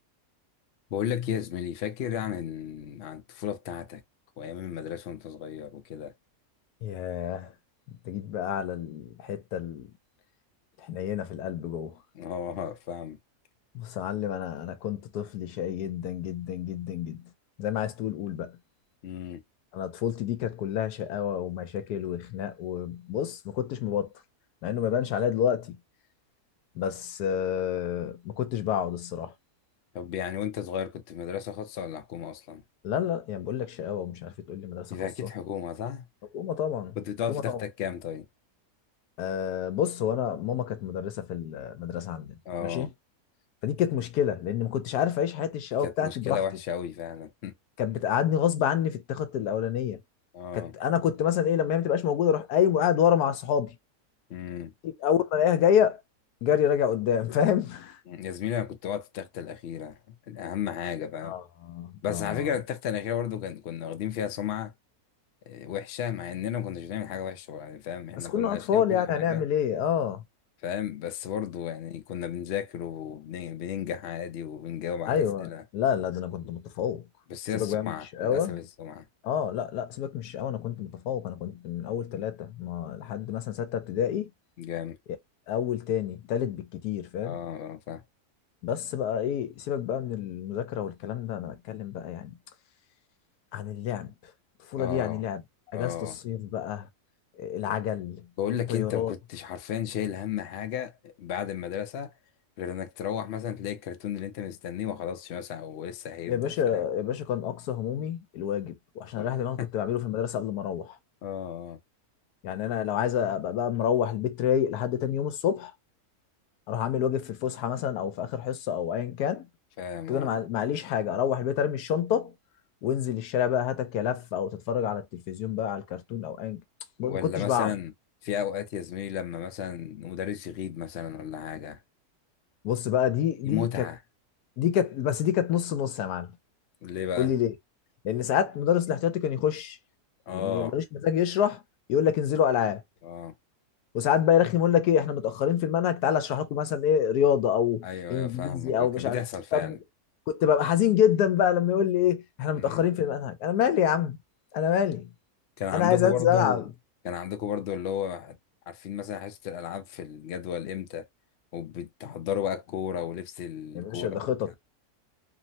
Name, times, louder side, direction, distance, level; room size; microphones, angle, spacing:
voice 1, 0.9-4.0 4.4-6.1 12.1-13.2 19.0-19.4 29.9-32.6 34.9-36.0 37.0-38.3 42.5-42.9 45.7-47.5 50.3-50.7 54.3-54.7 58.1-61.3 62.0-64.7 65.5-69.4 70.6-75.6 77.3-79.0 84.6-85.0 87.2-88.0 94.8-95.2 95.7-96.2 98.4-102.1 102.6-106.8 109.2-109.7 111.2-111.8 119.8-120.3 127.0-127.9 128.2-131.8 133.4-134.0 136.8-137.3 140.3-140.7 143.0-143.3 147.8-149.7 152.5-152.8 155.6-156.7 157.0-158.4 158.7-161.1 161.5-164.3, left 9 dB, 65° left, 0.6 m, -34 dB
voice 2, 6.8-7.5 8.1-9.9 10.8-12.0 13.7-17.2 17.6-18.5 19.7-24.1 24.6-25.8 26.8-29.3 32.8-35.0 36.3-37.0 37.3-37.6 39.2-42.4 42.6-42.9 43.6-46.4 47.8-50.0 50.5-53.8 54.8-56.0 56.4-58.0 61.2-62.5 68.3-70.2 75.1-77.0 77.5-78.6 79.2-84.3 85.5-87.4 88.6-92.4 93.5-94.1 94.7-95.4 95.7-96.9 97.4-98.2 98.7-99.1 106.3-111.0 112.4-115.7 116.7-119.5 120.1-122.3 122.8-126.6 127.0-127.7 132.6-133.8 134.6-136.3 137.2-137.5 138.0-139.8 140.3-141.6 141.9-142.8 143.9-149.2 149.5-149.8 150.3-154.2 154.5-155.1 155.7-156.6 163.7-164.5, left 9 dB, 80° left, 1.2 m, -27 dB
3.2 x 2.1 x 2.6 m
omnidirectional pair, 1.7 m